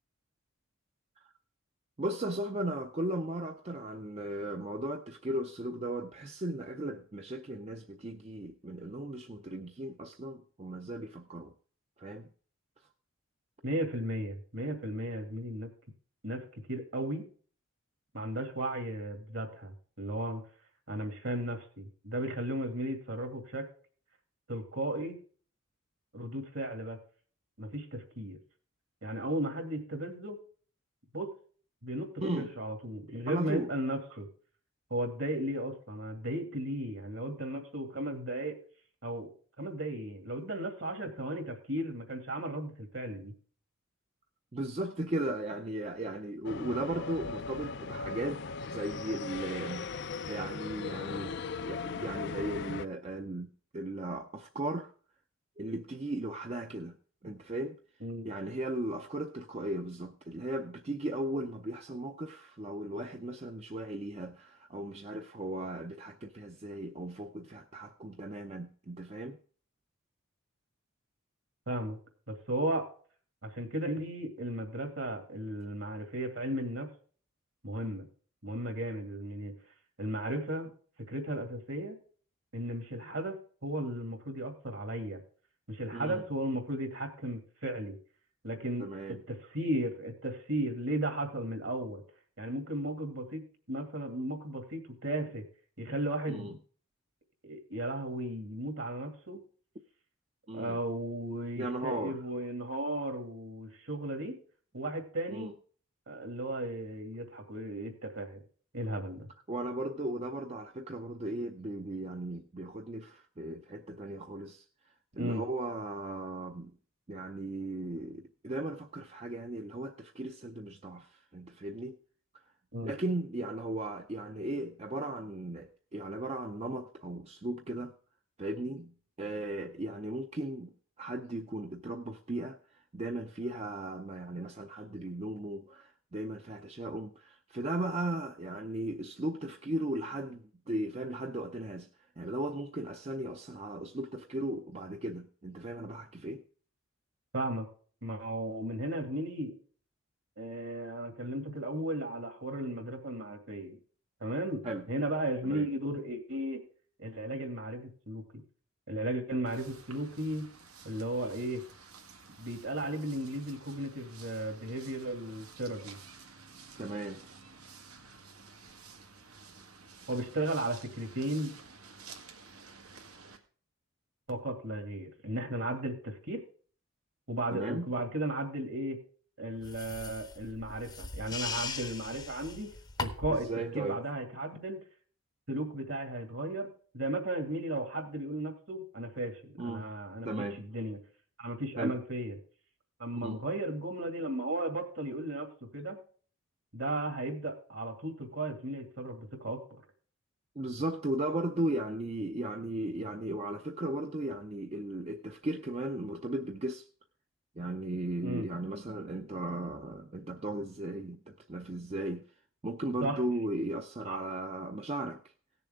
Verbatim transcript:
بص يا صاحبي، انا كل ما اقرا اكتر عن موضوع التفكير والسلوك دوت بحس ان اغلب مشاكل الناس بتيجي من انهم مش مدركين اصلا هم ازاي بيفكروا. فاهم؟ مية في المية مية في المية يا زميلي. الناس ك- ناس كتير قوي ما عندهاش وعي بذاتها، اللي هو أنا مش فاهم نفسي. ده بيخليهم يا زميلي يتصرفوا بشكل تلقائي، ردود فعل بس، مفيش تفكير. يعني أول ما حد يستفزه، بص، بينط في امم القرش على طول من غير على ما طول. يسأل نفسه هو اتضايق ليه أصلا، أنا اتضايقت ليه. يعني لو ادى لنفسه خمس دقايق، أو خمس دقايق إيه، لو ادى لنفسه عشر ثواني تفكير ما كانش عمل ردة الفعل دي. بالظبط كده، يعني يعني و- وده برضو مرتبط بحاجات زي ال يعني يعني يعني زي ال ال الافكار اللي بتيجي لوحدها كده. انت فاهم؟ مم. يعني هي الافكار التلقائيه بالظبط اللي هي بتيجي اول ما بيحصل موقف، لو الواحد مثلا مش واعي ليها او مش عارف هو بيتحكم فيها ازاي او فاقد فيها التحكم تماما. انت فاهم؟ فاهمك، بس هو عشان كده دي المدرسة المعرفية في علم النفس مهمة، مهمة جامد يا زميلي. المعرفة فكرتها الأساسية إن مش الحدث هو اللي المفروض يأثر عليا، مش الحدث امم هو المفروض يتحكم في فعلي، لكن تمام. التفسير التفسير ليه ده حصل من الأول. يعني ممكن موقف بسيط، مثلا موقف بسيط وتافه، يخلي واحد امم يا لهوي يموت على نفسه، امم او يعني يكتئب نهار. وينهار والشغلة دي. وواحد تاني امم آه، اللي هو يضحك ويقول ايه التفاهة، ايه الهبل ده. وانا برضو، وده برضو على فكره برضو ايه بي بي يعني بياخدني في في حته تانية خالص. اللي امم هو يعني دايما افكر في حاجه، يعني اللي هو التفكير السلبي مش ضعف. انت فاهمني؟ امم لكن يعني هو يعني ايه عبارة عن يعني عبارة عن نمط او اسلوب كده. فاهمني؟ آه يعني ممكن حد يكون اتربى في بيئة دايما فيها ما، يعني مثلا حد بيلومه، دايما فيها تشاؤم. فده بقى يعني اسلوب تفكيره لحد، فاهم، لحد وقتنا هذا. يعني دوت ممكن اساسا يأثر على اسلوب تفكيره بعد كده. انت فاهم انا بحكي في ايه؟ فاهمك. ما هو من هنا يا زميلي، آه، انا كلمتك الاول على حوار المدرسة المعرفية. تمام، حلو. هنا بقى يا زميلي تمام. يجي دور ايه إيه؟ العلاج المعرفي السلوكي. العلاج المعرفي السلوكي اللي هو ايه، بيتقال عليه بالانجليزي الكوجنيتيف بيهيفيرال ثيرابي. تمام. هو بيشتغل على فكرتين فقط لا غير، ان احنا نعدل التفكير، وبعد تمام. وبعد كده نعدل ايه ال- المعرفه. يعني انا هعدل المعرفه عندي، تلقائي ازاي التفكير طيب؟ بعدها هيتعدل، السلوك بتاعي هيتغير. زي مثلا يا زميلي لو حد بيقول لنفسه انا فاشل، امم انا انا فاشل تمام. الدنيا، انا مفيش حلو. امل فيا، لما مم. نغير الجمله دي، لما هو يبطل يقول لنفسه كده، ده هيبدا على طول تلقائي يا زميلي يتصرف بثقه اكبر. بالظبط. وده برضو يعني يعني يعني وعلى فكرة برضو يعني ال- التفكير كمان مرتبط بالجسم. يعني امم يعني مثلا انت انت بتقعد ازاي، انت بتتنفس ازاي، ممكن صح. برضو يأثر على مشاعرك.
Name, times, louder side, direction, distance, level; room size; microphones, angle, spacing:
voice 1, 2.0-11.5 12.0-12.3 32.2-32.5 33.3-33.7 44.5-48.4 48.7-49.9 50.3-51.4 51.6-53.5 53.7-54.9 55.6-56.9 57.2-57.8 58.2-69.4 85.9-86.2 88.8-89.2 96.3-96.6 100.5-100.8 101.6-102.2 105.3-105.5 109.5-114.6 115.2-116.7 117.1-122.0 122.8-127.9 128.4-128.9 129.2-132.6 132.9-141.9 142.2-146.4 154.6-154.9 155.4-155.7 166.8-167.2 177.5-177.9 183.3-184.0 189.6-189.9 190.2-190.6 191.8-192.0 193.2-193.4 200.6-206.9 207.6-212.3 212.6-215.2, right 1 dB, 30° right, 0.5 m, -36 dB
voice 2, 13.6-15.7 16.2-17.2 18.1-20.4 20.9-23.7 24.5-25.2 26.1-27.0 27.6-28.4 29.0-30.4 31.1-31.3 31.8-32.1 32.4-34.3 34.9-38.6 39.0-39.3 39.6-43.3 58.0-58.3 71.7-72.0 72.3-72.9 73.4-76.9 77.6-78.1 78.4-79.5 80.0-80.7 81.1-82.0 82.5-83.4 83.6-85.2 85.7-88.0 88.4-88.9 89.3-92.0 92.4-95.4 95.8-96.6 97.4-99.4 100.5-104.4 104.7-105.6 106.1-108.4 108.7-109.3 115.2-115.4 122.7-122.9 147.3-147.7 148.0-149.6 150.4-153.8 154.2-156.6 157.0-158.2 158.9-160.5 160.8-161.6 162.4-166.0 170.1-171.6 174.3-176.4 177.3-179.0 179.4-183.5 183.7-184.8 185.5-186.7 186.9-191.0 191.4-192.4 193.0-196.0 196.7-199.6 208.2-208.4 213.0-213.2 214.0-214.2, right 1 dB, 65° right, 2.3 m, -35 dB
sound 1, 46.4-52.9, left 5 dB, 50° left, 0.4 m, -38 dB
sound 2, 159.5-173.4, right 5 dB, 90° right, 2.0 m, -53 dB
sound 3, 179.6-183.4, left 4 dB, 20° left, 0.7 m, -39 dB
17.5 x 6.9 x 3.6 m
head